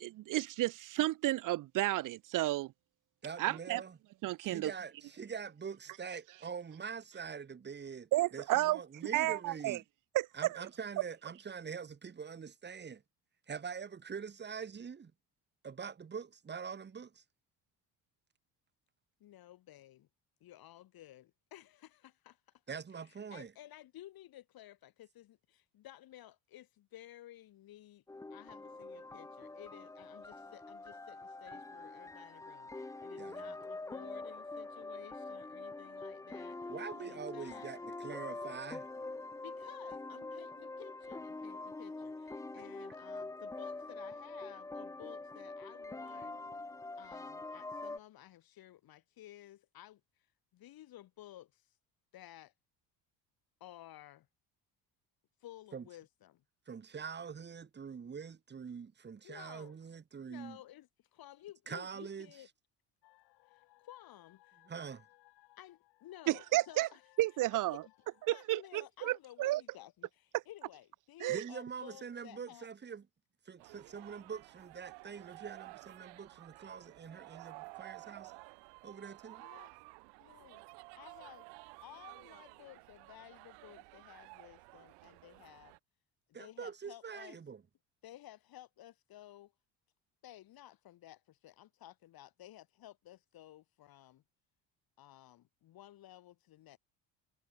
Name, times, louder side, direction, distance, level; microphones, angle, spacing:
voice 1, 0.0-2.7 3.4-3.8 4.2-4.7 8.1-8.8 9.1-9.8 10.1-10.6 66.3-66.9 67.2-67.8 68.3-69.6 71.2-71.4, right 16 dB, 55° right, 0.5 m, -32 dB
voice 2, 3.2-4.0 4.4-9.8 10.3-13.0 13.5-15.1 15.6-17.2 22.7-23.5 33.2-33.6 36.7-38.9 55.7-55.8 56.7-60.6 61.7-62.3 64.7-65.0 71.3-73.1 73.4-78.3 78.8-79.4 86.3-87.6, right 6 dB, 25° right, 1.3 m, -44 dB
voice 3, 19.2-20.1 20.4-22.6 22.9-28.0 28.3-37.7 39.4-46.3 47.0-51.8 52.1-52.5 53.6-54.3 55.4-56.4 59.2-59.8 60.2-62.5 63.5-64.6 65.6-67.0 67.5-67.8 68.3-72.7 79.4-79.8 80.2-80.6 81.0-85.8 86.4-87.4 88.0-89.5 90.2-94.2 95.0-96.8, left 13 dB, 60° left, 1.8 m, -55 dB
sound 1, 28.1-48.0, left 2 dB, 10° left, 0.5 m, -45 dB
sound 2, 63.0-68.4, left 23 dB, 85° left, 3.1 m, -66 dB
sound 3, 73.6-85.8, right 30 dB, 90° right, 0.7 m, -53 dB
cardioid pair, 90°, 40 cm